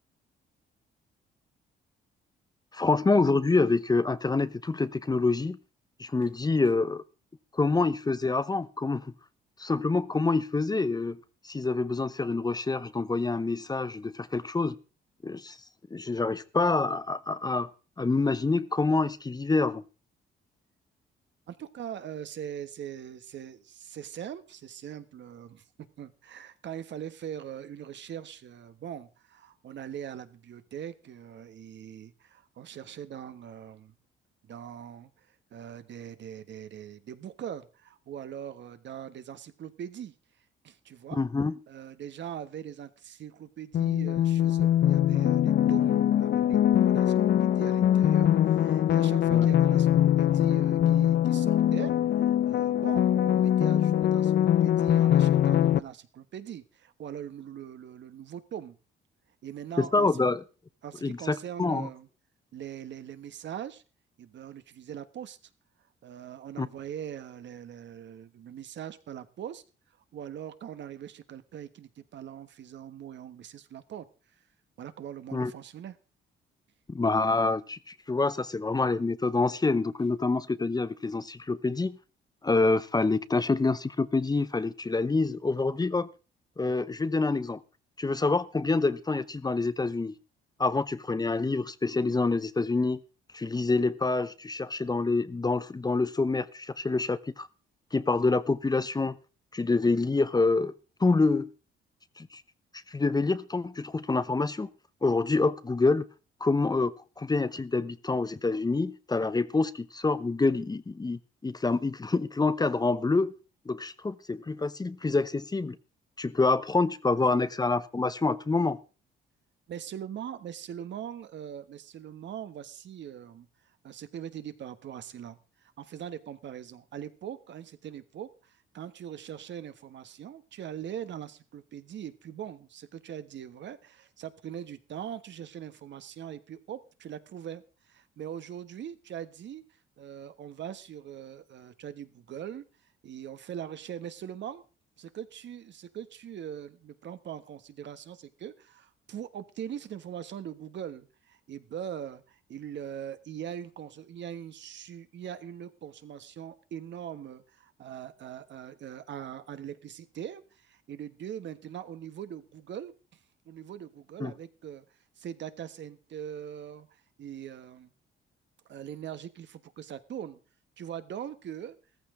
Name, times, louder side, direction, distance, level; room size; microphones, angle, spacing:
voice 1, 2.7-5.6 6.0-7.0 7.5-9.1 9.6-11.2 11.4-14.8 15.2-15.6 15.9-17.7 18.0-19.8 41.1-41.5 49.3-49.5 59.8-60.4 61.0-61.9 66.6-66.7 75.3-75.5 76.9-82.0 82.4-86.1 86.6-87.6 88.0-90.2 90.6-93.0 93.3-97.5 97.9-99.2 99.5-100.7 101.0-101.5 102.2-102.4 102.9-104.7 105.0-106.1 106.4-113.3 113.7-115.8 116.2-118.8 164.2-164.3, left 3 dB, 20° left, 0.8 m, -27 dB
voice 2, 21.5-25.6 26.0-33.9 34.5-35.1 35.5-40.1 40.6-41.2 41.7-51.9 52.2-58.8 59.4-60.1 60.8-62.1 62.5-63.8 64.2-65.4 66.0-69.6 70.1-74.0 74.8-76.0 117.2-117.3 119.7-123.5 123.8-137.6 137.9-139.6 140.0-142.6 143.0-144.6 145.0-162.9 163.5-164.8 165.2-166.9 167.2-167.9 168.7-170.4 170.8-171.8, right 9 dB, 65° right, 1.4 m, -41 dB
sound 1, 43.7-55.8, left 11 dB, 55° left, 0.6 m, -23 dB
15.0 x 14.5 x 3.8 m
cardioid pair, 90°, 20 cm